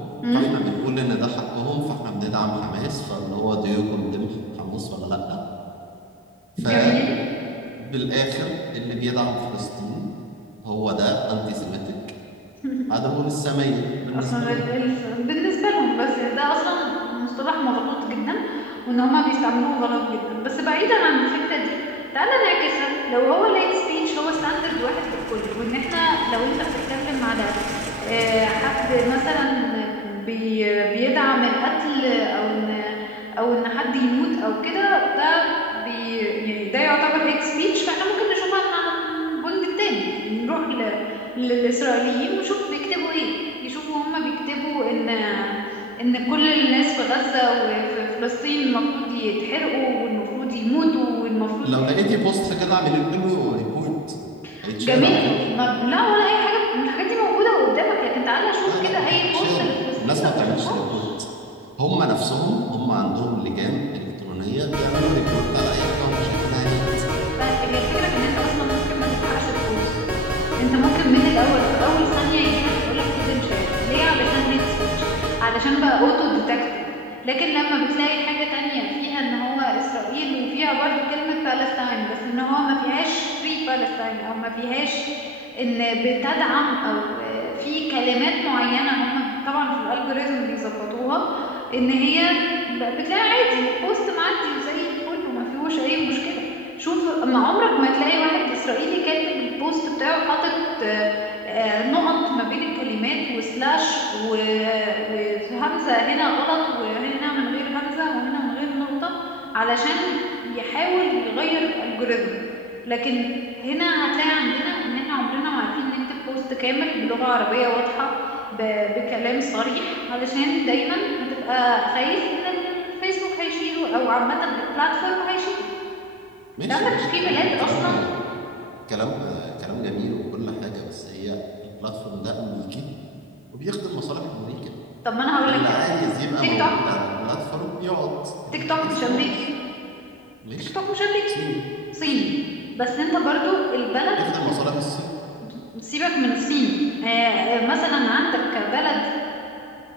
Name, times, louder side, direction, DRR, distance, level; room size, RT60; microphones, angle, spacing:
voice 1, 0.3-5.4 6.6-7.0 7.8-10.1 10.6-12.0 12.9-14.7 51.6-54.2 54.6-55.2 58.7-61.0 61.8-66.8 126.6-128.1 128.9-132.9 133.5-134.7 135.5-139.3 140.4-140.7 141.3-141.6 142.1-142.4 144.2-145.1, right 2 dB, 75° right, 4 dB, 1.2 m, -25 dB
voice 2, 6.6-7.1 12.6-12.8 14.3-43.3 43.6-45.6 46.0-51.7 52.1-52.2 54.4-60.4 60.7-61.1 67.4-69.9 70.6-76.9 77.2-96.4 96.8-100.5 100.8-110.2 110.4-112.4 112.9-113.3 113.6-116.0 116.3-125.7 126.7-128.0 135.0-135.8 136.6-136.7 138.5-139.3 140.7-141.2 141.9-142.3 142.7-144.3 145.5-146.7 147.0-149.1, equal, 10° left, -3 dB, 1.8 m, -22 dB
sound 1, 24.3-29.4, right 3 dB, 35° right, 0.7 m, -34 dB
sound 2, 64.7-75.3, right 1 dB, 5° right, 2.3 m, -24 dB
16.0 x 7.8 x 7.9 m, 2.8 s
head